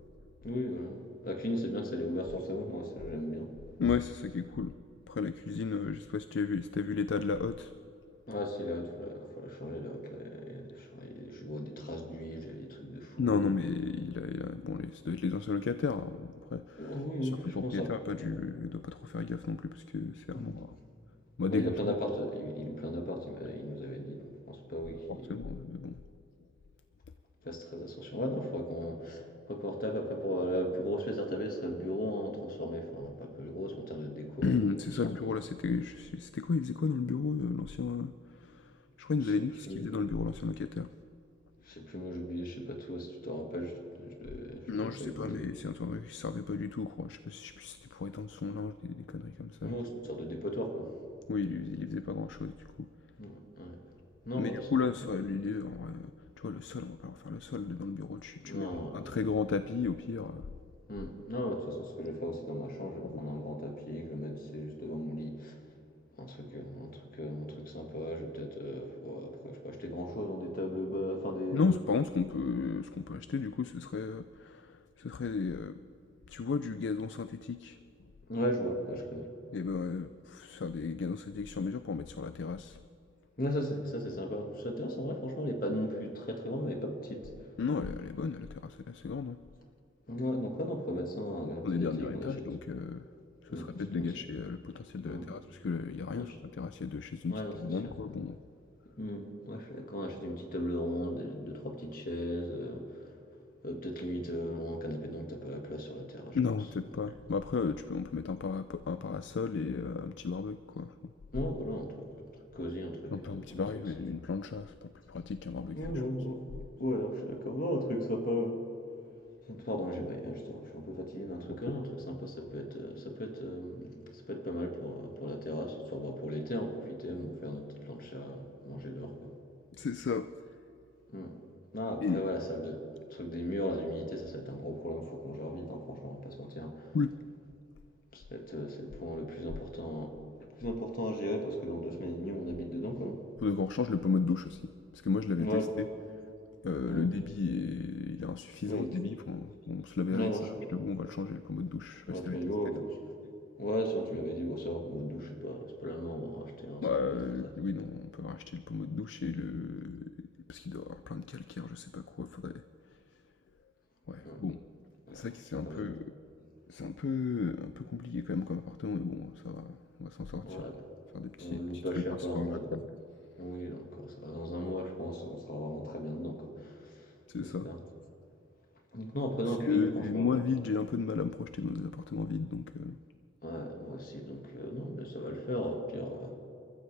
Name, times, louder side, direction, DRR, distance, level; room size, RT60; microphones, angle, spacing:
voice 1, 0.4-3.5 8.3-13.4 16.8-17.9 20.3-20.7 21.5-25.3 27.4-34.6 35.0-35.2 39.7-39.8 41.6-45.4 49.6-50.9 53.2-53.8 54.2-54.7 58.4-59.2 60.9-65.6 66.2-71.7 78.3-79.3 83.4-87.5 90.1-92.3 93.5-94.1 95.0-95.3 96.1-96.4 97.3-97.7 99.0-103.0 103.6-106.6 111.3-112.1 112.5-113.6 115.7-116.4 116.8-118.6 119.5-129.3 131.1-131.4 131.7-132.8 133.1-137.0 138.1-140.2 140.6-143.2 145.4-145.7 146.9-147.1 148.7-148.9 150.1-150.4 152.1-152.9 153.6-156.9 164.2-164.4 165.1-165.2 165.6-165.9 170.4-170.8 171.4-172.7 173.4-177.1 177.4-177.8 178.9-180.3 183.4-186.3, equal, 45° left, 3 dB, 1.8 m, -37 dB
voice 2, 3.8-4.8 5.1-7.7 13.2-20.8 21.4-22.0 25.3-26.0 34.4-41.0 44.7-49.8 51.3-52.9 54.4-56.1 56.4-60.4 63.0-63.2 71.5-75.8 76.3-77.8 79.5-82.8 87.6-89.4 91.6-93.1 93.4-98.4 106.3-111.1 113.1-115.8 121.5-121.6 129.7-130.3 132.0-132.2 136.9-137.1 143.4-145.6 146.6-150.4 150.7-152.4 156.8-163.0 164.1-164.6 165.1-166.1 166.7-170.6 171.1-172.8 177.3-177.7 179.6-183.0, left 5 dB, 65° left, 12 dB, 0.4 m, -34 dB
29.0 x 14.0 x 3.4 m, 2.8 s
head